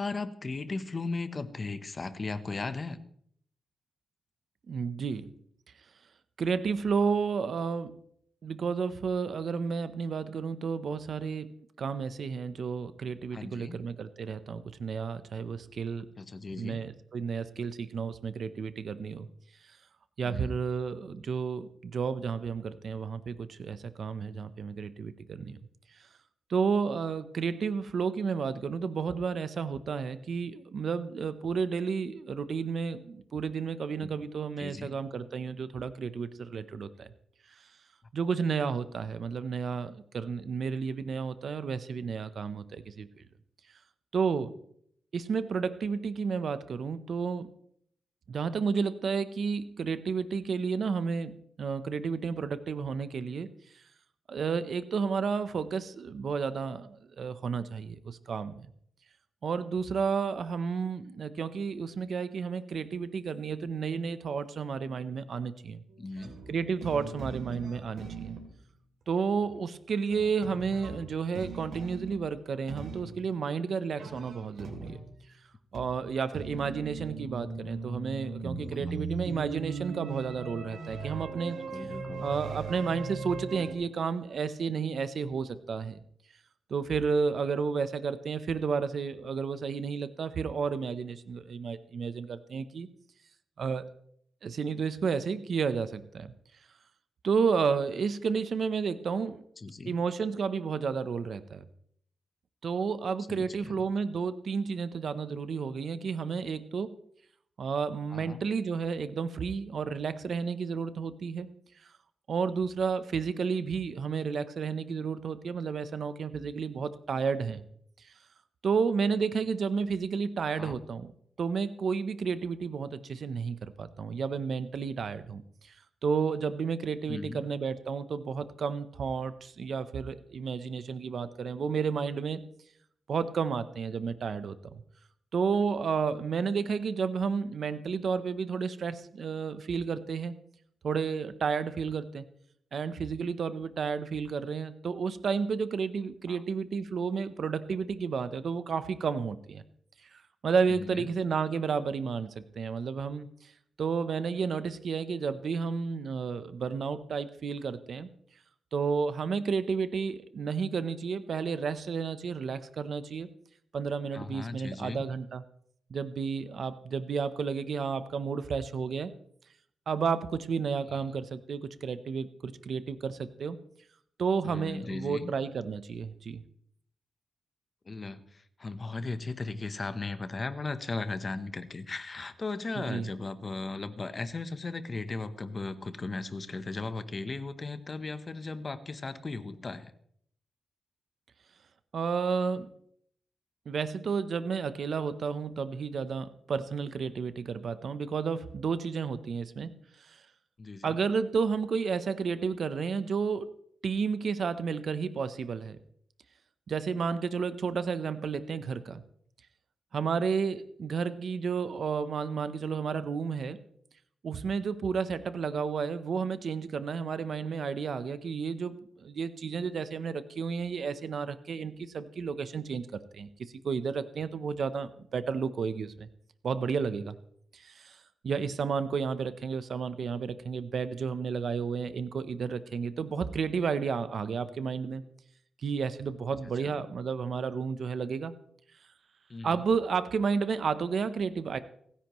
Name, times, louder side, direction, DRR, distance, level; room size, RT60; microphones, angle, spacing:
voice 1, 0.0-3.0 13.3-13.8 16.2-16.8 20.2-20.6 34.0-34.1 34.6-34.9 66.0-66.3 81.7-82.3 99.6-100.0 103.3-103.7 108.1-108.4 120.5-120.8 127.1-127.5 146.3-146.4 150.7-151.1 164.1-165.0 170.9-171.0 174.4-175.3 177.8-189.9 200.6-201.0 236.6-236.8 239.3-239.7, left 3 dB, 30° left, 11 dB, 0.9 m, -37 dB
voice 2, 4.7-5.3 6.4-7.9 8.4-11.5 11.8-16.1 16.6-19.3 20.2-25.6 26.5-37.1 38.1-43.3 44.1-44.6 45.1-47.5 48.3-51.3 51.6-53.5 54.3-58.7 59.4-65.8 66.5-68.4 69.1-75.0 75.7-81.6 82.2-86.0 86.7-92.9 93.6-93.9 94.4-96.3 97.2-99.4 99.9-101.6 102.6-107.0 107.6-111.5 112.3-117.6 118.6-121.1 121.4-125.7 126.0-132.4 133.1-134.8 135.3-140.3 140.8-142.2 142.7-149.6 150.1-153.3 153.8-158.1 158.7-163.3 163.7-165.4 165.9-169.1 169.9-173.6 174.2-176.4 182.8-183.1 191.9-192.7 193.7-199.7 200.1-200.2 200.8-203.5 203.8-205.8 206.7-209.0 209.9-213.6 214.2-226.1 226.4-227.2 227.5-228.0 228.2-235.0 235.6-238.3 239.4-241.6, right 5 dB, 55° right, 12 dB, 0.8 m, -32 dB
sound 1, 65.9-68.4 69.1-69.2 69.4-69.8 70.1-72.4 72.7-73.3 74.0-75.2 75.7-83.7, right 4 dB, 80° right, 3.0 m, -39 dB
30.0 x 10.0 x 3.1 m, 0.67 s
wide cardioid pair, 165°, 0 cm